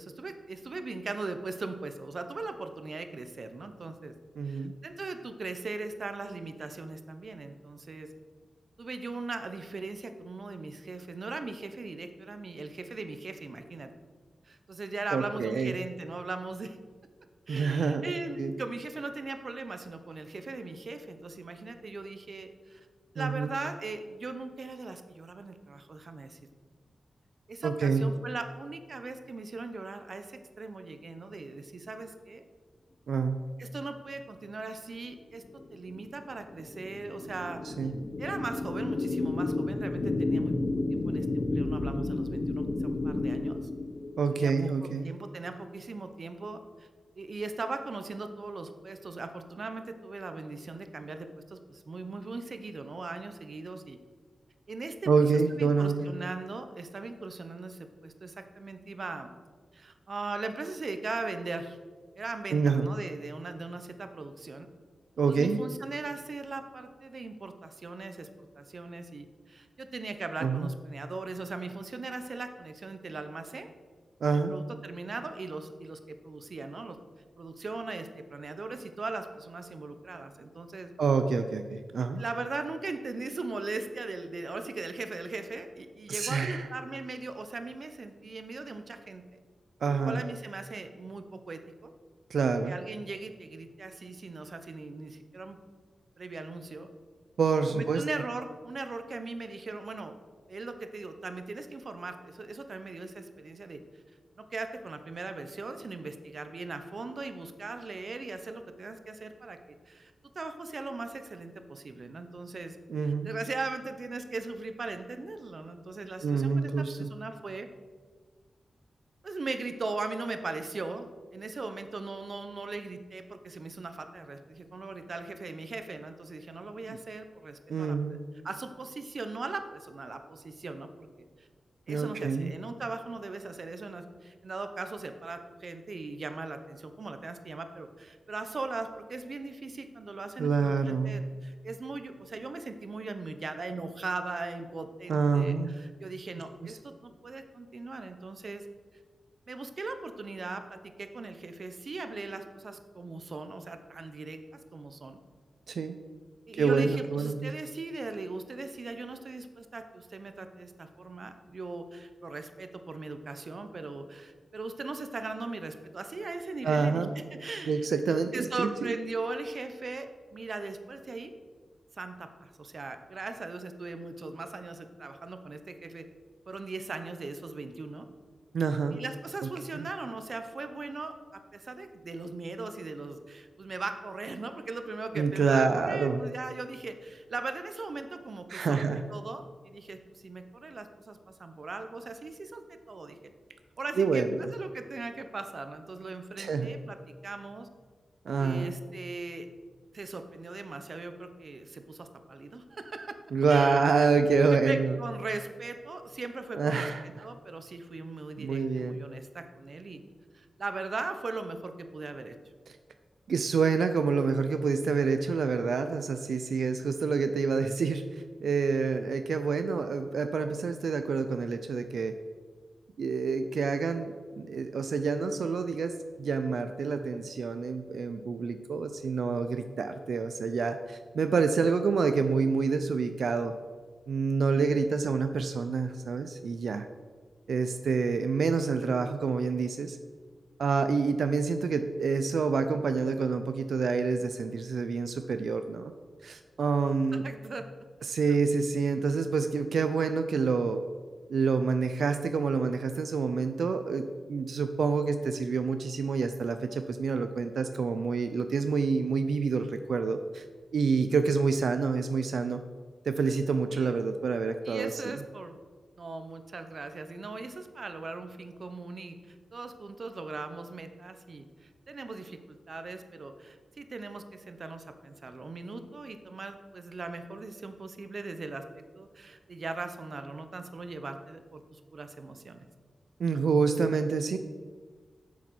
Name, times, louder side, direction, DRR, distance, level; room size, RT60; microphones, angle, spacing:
voice 1, 0.0-4.1 4.4-8.1 8.8-13.9 14.4-16.8 17.5-22.9 23.1-26.4 27.5-32.5 33.6-35.4 35.7-37.6 38.2-40.5 40.9-43.6 44.3-44.5 44.8-46.9 47.2-54.0 54.7-55.1 55.5-59.3 59.7-61.8 62.2-64.7 65.3-68.3 68.6-73.7 74.5-77.0 77.4-80.9 82.2-89.4 90.0-91.9 92.6-95.6 96.2-96.9 97.7-100.1 100.5-103.8 104.4-112.8 113.0-117.7 119.2-128.2 128.4-130.9 131.4-131.5 131.9-148.7 149.5-155.2 156.5-167.1 167.3-167.9 168.3-170.1 170.3-171.3 171.9-176.1 176.5-178.1 178.9-188.8 189.1-193.3 193.8-194.2 194.5-197.0 197.2-197.7 198.4-199.5 199.9-203.1 203.5-206.9 207.2-210.0 210.3-212.3 247.1-247.6 248.5-248.6 263.7-264.0 264.6-265.6 266.0-282.6, right 3 dB, 50° right, 8 dB, 0.8 m, -39 dB
voice 2, 4.4-4.7 15.1-15.7 17.5-18.0 18.4-18.5 23.2-23.5 27.6-28.1 33.1-33.5 37.8-38.0 44.2-45.1 55.1-56.1 62.5-62.9 65.2-65.6 70.4-70.7 74.2-74.5 81.0-82.2 86.1-86.7 89.8-90.2 92.3-92.8 97.4-98.0 112.9-113.3 116.2-117.1 126.9-127.0 127.7-128.2 131.9-132.5 140.4-141.3 145.1-145.7 146.6-146.7 155.7-156.0 156.5-157.5 166.6-167.1 167.7-168.9 178.5-179.0 179.7-179.9 185.2-186.2 188.5-189.0 194.0-194.3 196.4-196.7 198.3-198.7 203.3-205.0 206.5-207.0 208.4-209.0 213.3-218.0 218.4-222.1 223.0-225.9 226.2-233.5 234.1-236.9 237.5-240.0 240.6-245.9 246.2-247.3 248.1-250.8 251.3-260.4 260.7-262.6 263.1-265.2 283.2-284.4, right 5 dB, 85° right, 8 dB, 0.5 m, -27 dB
sound 1, 35.6-44.3, left 2 dB, 40° left, 1.1 m, -32 dB
8.0 x 7.3 x 6.2 m, 1.5 s
wide cardioid pair, 130°, 0 cm